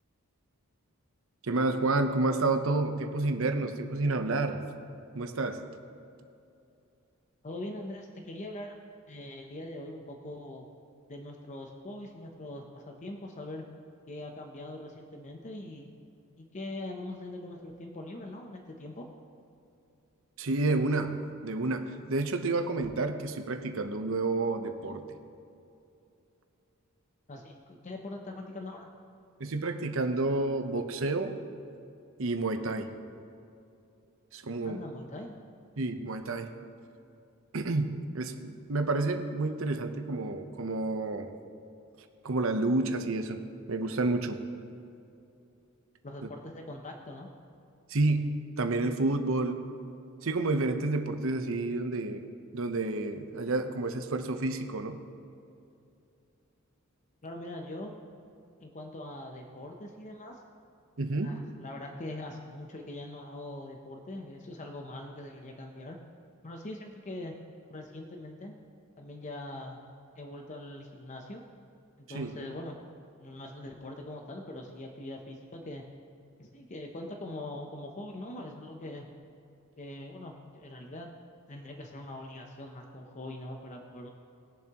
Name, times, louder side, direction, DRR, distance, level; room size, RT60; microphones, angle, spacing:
voice 1, 1.4-4.6 5.1-5.6 20.4-25.0 29.4-31.4 32.2-32.9 34.3-34.8 35.8-36.5 37.5-41.3 42.2-43.4 43.7-44.4 47.9-49.6 50.2-52.3 52.5-55.0 61.0-61.4 72.1-72.3, right 2 dB, 65° right, 7 dB, 0.8 m, -30 dB
voice 2, 7.4-8.7 9.1-10.7 11.1-13.6 14.1-15.9 16.4-19.1 27.3-28.9 34.6-35.4 46.0-47.3 57.2-57.9 58.6-60.4 61.2-66.0 66.4-67.3 67.7-68.5 69.0-69.8 70.2-71.4 72.0-72.8 73.2-75.8 76.4-79.1 79.8-81.1 81.5-84.1, left 1 dB, 35° left, 2 dB, 0.7 m, -42 dB
20.5 x 7.1 x 3.0 m, 2.7 s
head